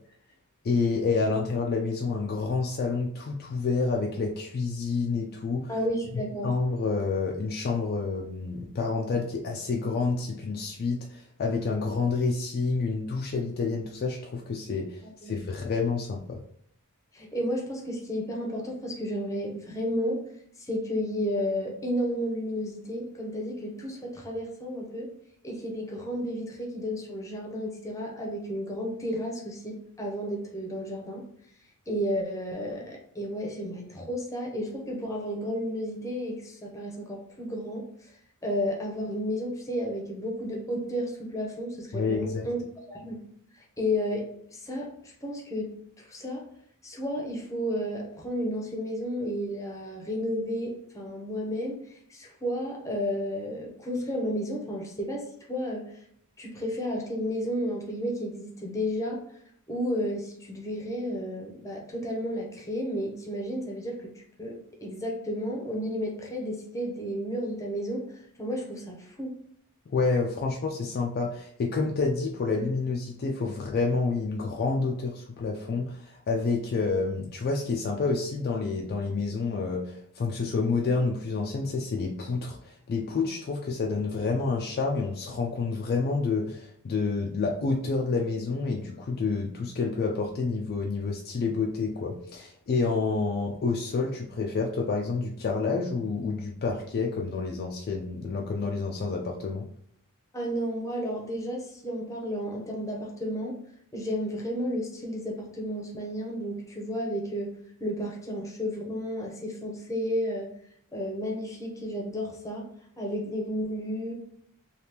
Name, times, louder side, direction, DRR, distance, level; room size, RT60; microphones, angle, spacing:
voice 1, 0.6-5.7 6.1-16.4 41.9-42.5 69.9-99.7, left 4 dB, 45° left, 1 dB, 0.3 m, -29 dB
voice 2, 5.7-6.6 15.2-15.3 17.1-20.3 20.6-25.1 25.4-31.3 31.9-38.1 38.4-42.6 42.9-43.2 43.6-46.4 46.8-55.9 56.4-59.2 59.7-69.3 100.3-103.6 103.9-107.5 107.8-110.5 110.9-112.7 113.0-114.1, equal, 15° left, -1 dB, 0.7 m, -32 dB
3.4 x 2.4 x 2.8 m, 0.66 s
head